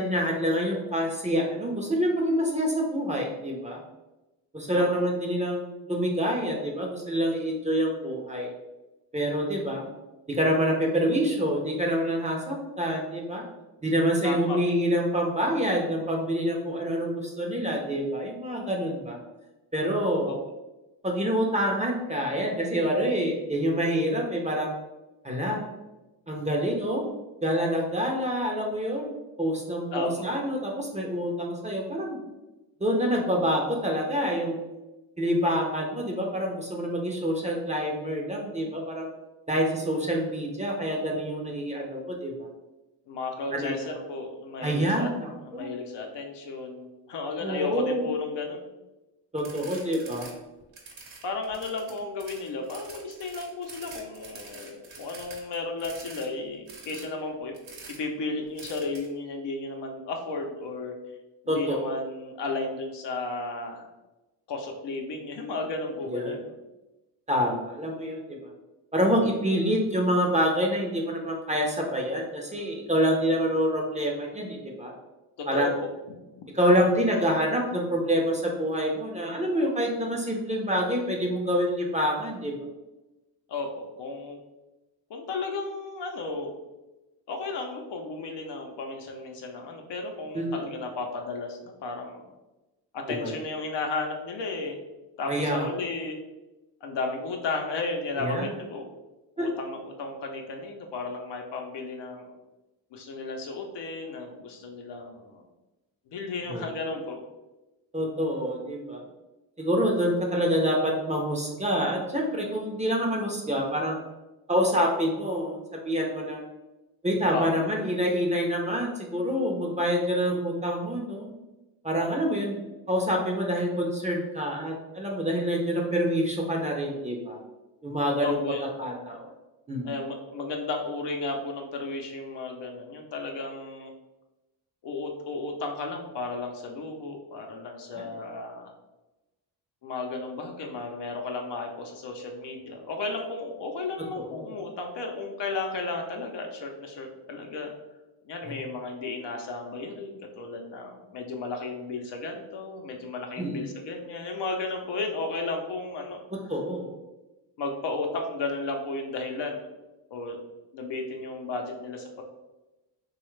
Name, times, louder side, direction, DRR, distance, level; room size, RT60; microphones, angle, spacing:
voice 1, 0.0-3.8 4.5-8.5 9.1-9.9 10.3-13.4 13.8-19.2 19.7-20.3 21.0-24.7 25.2-25.6 26.3-27.0 27.4-29.1 29.4-32.2 32.8-34.6 35.2-39.1 39.5-42.5 43.5-44.0 44.6-45.7 47.4-48.0 49.3-50.3 61.5-62.0 66.1-66.4 67.3-68.5 68.9-74.9 75.5-75.7 76.5-82.5 90.3-90.7 93.1-93.3 95.3-95.7 98.2-98.5 99.4-99.5 106.5-106.7 107.9-109.0 109.6-114.0 114.5-116.4 117.0-121.3 121.8-122.6 122.9-127.4 127.8-129.3 129.7-129.9 137.9-138.1 144.1-144.5 148.4-148.6 153.4-153.7 156.5-156.9, equal, 15° right, 0 dB, 0.7 m, -27 dB
voice 2, 14.2-14.6 20.3-20.4 29.9-30.3 43.1-45.1 45.4-48.6 51.2-57.6 58.0-60.9 61.4-63.9 64.5-66.5 75.4-75.9 83.5-84.4 85.1-86.5 87.3-92.2 92.9-94.8 95.2-96.2 96.8-98.9 99.4-102.3 102.9-105.4 106.1-107.2 117.3-117.5 128.2-128.6 129.8-133.9 134.8-138.7 139.8-147.7 148.2-156.2 157.6-159.7 160.1-160.4 160.7-162.2, left 3 dB, 60° left, 2 dB, 0.7 m, -34 dB
sound 1, 49.4-50.3 50.6-56.3 56.7-57.1 57.5-58.0 58.6-59.1, right 4 dB, 65° right, 1.0 m, -46 dB
3.0 x 2.3 x 3.1 m, 1.0 s
supercardioid pair, 60°, 47 cm